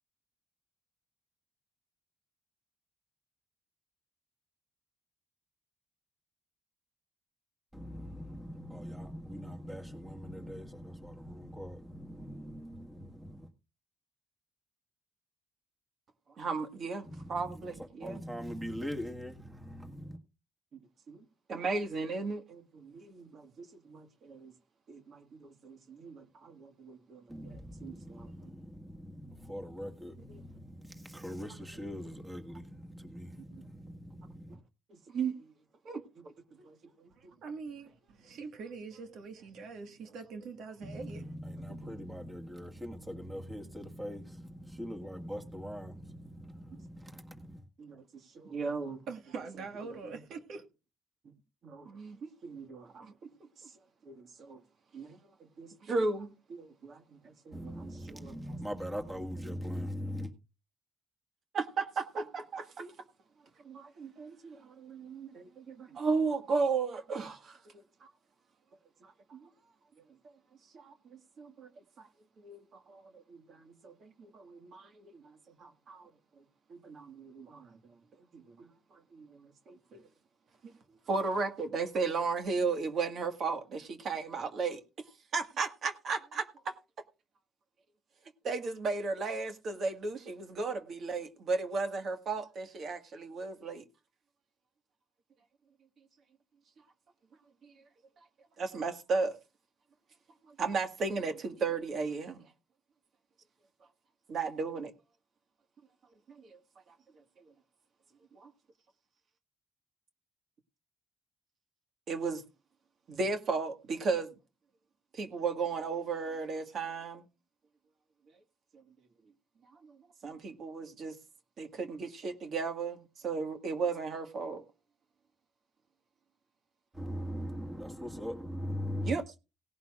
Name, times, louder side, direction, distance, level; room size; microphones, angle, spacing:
voice 1, 7.7-13.5 17.0-20.2 27.3-34.6 40.8-47.6 57.5-60.3 126.9-129.2, equal, 10° right, 1.8 m, -41 dB
voice 2, 16.4-18.2 21.1-24.5 24.9-28.3 30.3-30.4 34.9-35.3 35.8-37.3 41.7-41.8 47.8-48.0 48.3-49.0 49.9-50.0 51.6-53.1 53.6-53.7 54.0-54.6 54.9-58.6 61.5-62.9 63.6-68.1 69.0-69.5 70.7-71.7 72.0-72.1 72.4-72.6 72.9-75.1 75.6-76.1 76.7-77.8 78.3-78.7 79.1-80.0 81.1-84.8 85.3-86.7 88.4-93.8 97.6-97.7 98.6-99.3 100.5-102.5 104.3-104.9 106.4-106.6 108.3-108.5 112.1-112.4 113.1-114.3 115.1-117.3 119.8-120.0 120.2-121.1 121.6-124.6 129.0-129.2, right 4 dB, 50° right, 1.7 m, -36 dB
voice 3, 37.2-41.3 49.1-50.6, right 4 dB, 70° right, 1.6 m, -43 dB
18.0 x 11.0 x 2.4 m
cardioid pair, 135°, 0 cm